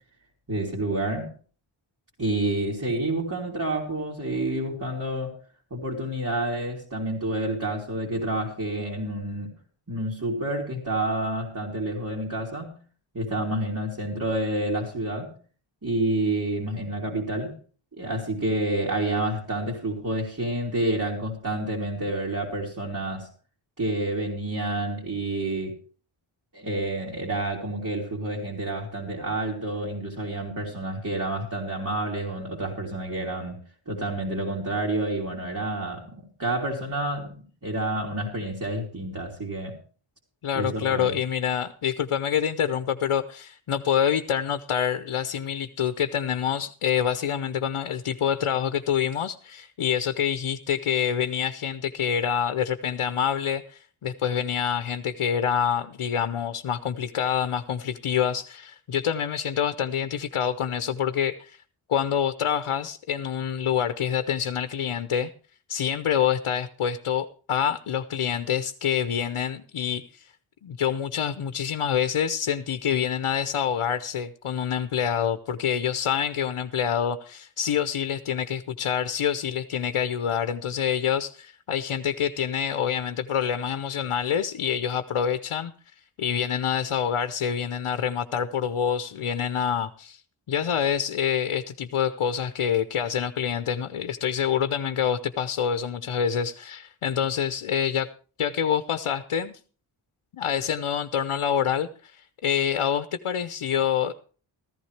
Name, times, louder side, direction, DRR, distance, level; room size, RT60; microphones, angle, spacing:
voice 1, 0.5-1.3 2.2-5.4 5.7-9.5 9.9-12.8 13.1-15.3 15.8-17.5 17.9-23.3 23.8-25.7 26.5-33.6 33.9-39.7 40.5-41.1, right 1 dB, 40° right, -3 dB, 3.3 m, -29 dB
voice 2, 40.4-61.6 61.9-65.3 65.7-70.3 70.6-85.7 86.2-90.2 90.5-98.1 98.4-99.6 100.3-104.1, left 8 dB, 85° left, 9 dB, 0.8 m, -26 dB
14.5 x 14.5 x 3.3 m, 0.40 s
wide cardioid pair, 65°, 49 cm